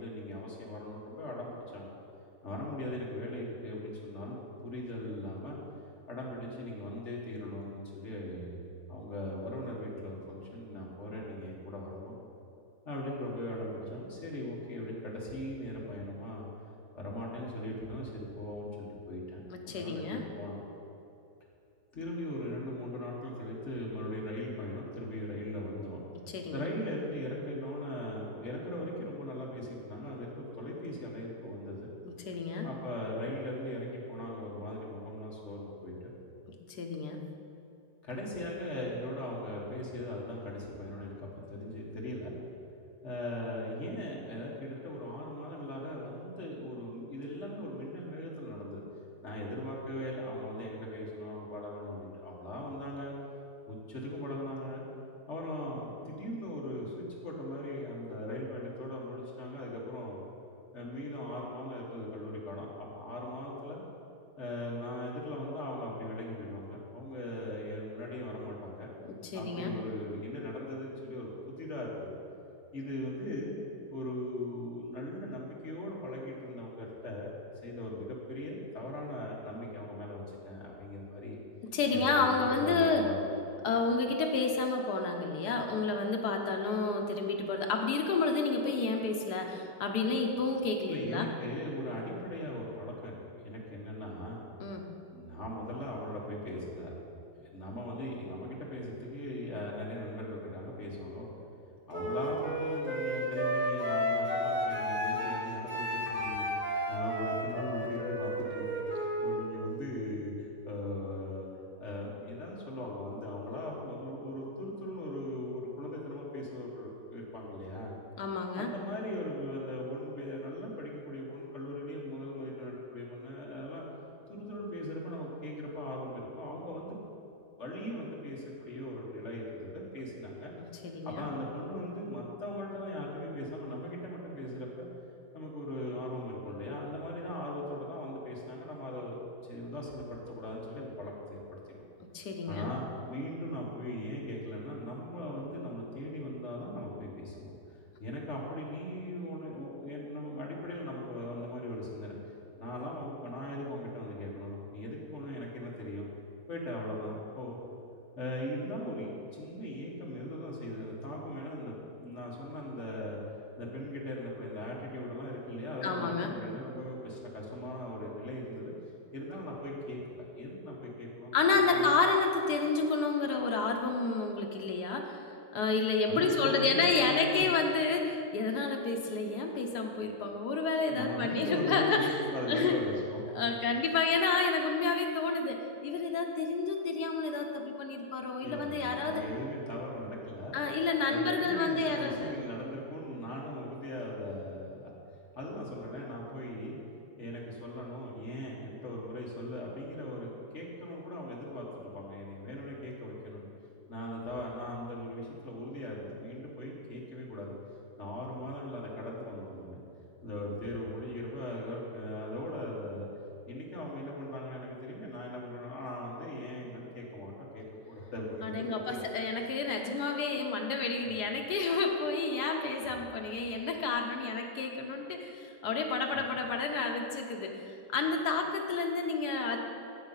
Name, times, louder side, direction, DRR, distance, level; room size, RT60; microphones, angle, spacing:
voice 1, 0.0-1.9 2.4-4.4 4.6-5.6 6.1-8.6 8.9-12.1 12.8-16.5 16.9-20.6 21.9-26.0 26.5-31.9 32.6-36.1 38.0-42.3 43.0-48.8 49.2-53.1 53.7-54.8 55.3-60.2 60.7-63.8 64.4-68.9 69.3-71.3 71.6-72.1 72.7-73.6 73.9-77.3 77.6-81.4 81.9-83.2 90.8-93.2 93.4-94.4 95.1-96.9 97.4-101.3 101.9-106.5 106.9-111.5 111.8-117.9 118.6-123.8 124.3-127.0 127.6-130.5 131.0-134.9 135.3-139.2 139.5-141.4 141.7-141.9 142.5-147.5 148.0-152.2 152.6-156.1 156.5-157.6 158.2-159.1 159.4-163.2 163.6-168.7 169.1-172.0 176.1-177.5 180.9-183.5 188.4-190.6 191.1-195.0 195.4-196.8 197.2-203.5 203.9-207.5 208.0-209.8 210.2-213.1 213.5-219.0 226.1-226.4, left 1 dB, 45° left, -3 dB, 1.7 m, -39 dB
voice 2, 19.5-20.2 26.3-26.7 32.1-32.7 36.7-37.2 69.1-69.7 81.7-83.1 83.6-91.3 94.6-94.9 118.2-118.7 130.6-131.2 142.1-142.7 165.8-166.3 171.3-175.2 175.5-182.2 182.5-182.7 183.3-185.6 185.8-189.2 190.5-192.3 218.4-229.6, left 4 dB, 70° left, 3 dB, 1.4 m, -30 dB
Wind instrument woodwind instrument, 101.9-109.4, equal, 5° right, 1.3 m, -32 dB
8.0 x 6.6 x 5.5 m, 2.6 s
omnidirectional pair, 1.8 m